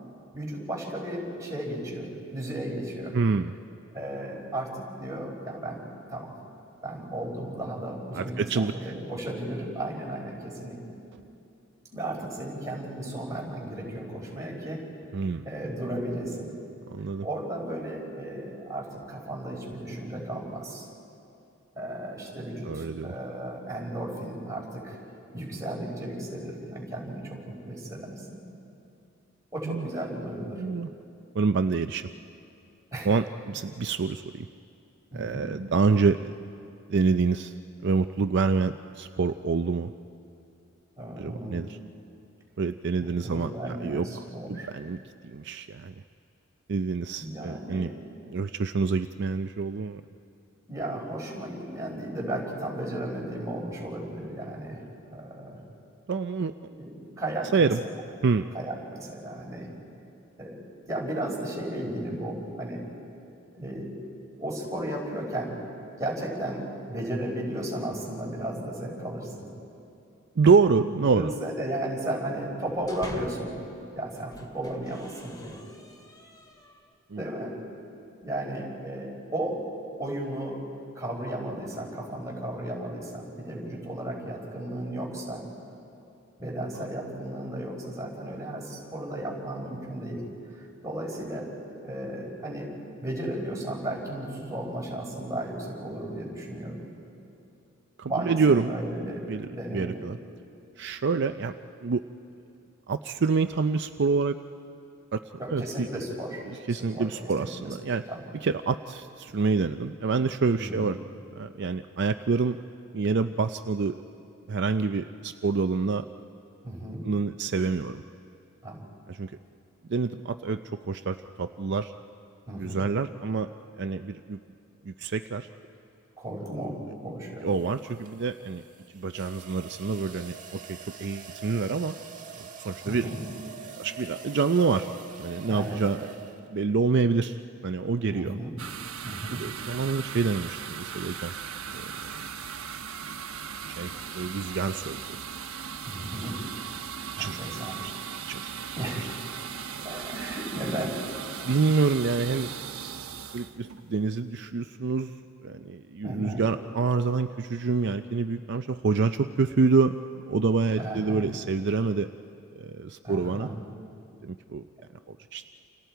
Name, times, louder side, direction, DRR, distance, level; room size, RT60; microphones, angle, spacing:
voice 1, 0.3-3.2 3.9-6.3 6.8-11.0 11.9-14.8 15.4-16.5 17.2-20.9 21.7-25.0 25.3-28.3 29.5-30.6 32.9-33.1 35.1-35.5 41.0-41.6 43.0-44.7 47.2-47.9 50.7-55.6 56.7-57.9 58.5-59.7 60.4-60.6 60.9-62.8 63.5-63.9 64.4-65.6 66.0-69.5 71.1-73.5 73.9-75.6 77.2-77.6 78.2-79.7 80.0-80.6 80.9-85.5 86.4-90.2 90.5-91.5 91.8-92.7 93.0-96.9 98.1-99.3 99.5-100.0 105.4-107.1 107.4-107.8 108.1-108.3 110.6-110.9 116.6-117.1 118.6-118.8 122.5-122.9 126.2-127.5 132.8-133.2 135.5-135.8 138.1-138.5 139.0-139.4 145.8-146.4 147.1-147.8 148.7-149.2 149.8-151.0 156.0-156.4 160.8-161.3 163.0-163.6 164.8-164.9, right 1 dB, 15° right, -2 dB, 4.8 m, -34 dB
voice 2, 3.1-3.5 8.1-8.9 15.1-15.5 16.9-17.3 22.6-23.1 29.7-29.9 30.6-30.9 31.3-32.1 33.0-34.5 35.1-36.3 36.9-37.5 37.8-39.9 41.2-41.8 42.6-44.2 44.5-45.0 45.3-45.9 46.7-47.9 48.3-50.0 56.1-56.8 57.5-57.8 58.2-58.5 70.4-71.3 77.1-77.2 98.0-98.7 99.3-100.2 100.8-101.5 101.8-102.0 102.9-104.4 105.1-105.2 105.5-105.9 106.5-108.0 108.4-111.0 111.4-112.6 112.9-114.0 114.5-116.0 117.0-118.0 119.1-119.3 119.9-120.6 120.8-121.9 122.6-123.5 123.8-124.4 124.9-125.5 127.4-128.6 128.9-130.4 130.7-131.9 132.4-133.1 133.6-134.9 135.2-136.1 136.5-138.4 139.4-141.3 141.7-141.9 143.8-145.0 147.1-147.4 147.8-147.9 148.2-148.7 149.7-149.9 151.4-152.5 152.8-152.9 153.3-155.1 155.4-162.1 162.6-163.5 164.2-164.6 165.1-165.5, right 4 dB, 55° right, 8 dB, 0.5 m, -27 dB
sound 1, 72.5-73.6 74.1-76.9, left 1 dB, 20° left, 2.1 m, -46 dB
sound 2, 125.6-125.8 127.5-136.7, right 7 dB, 40° right, 1.5 m, -44 dB
sound 3, 138.6-154.3, right 7 dB, 80° right, 1.0 m, -38 dB
29.0 x 28.5 x 4.6 m, 2.7 s
head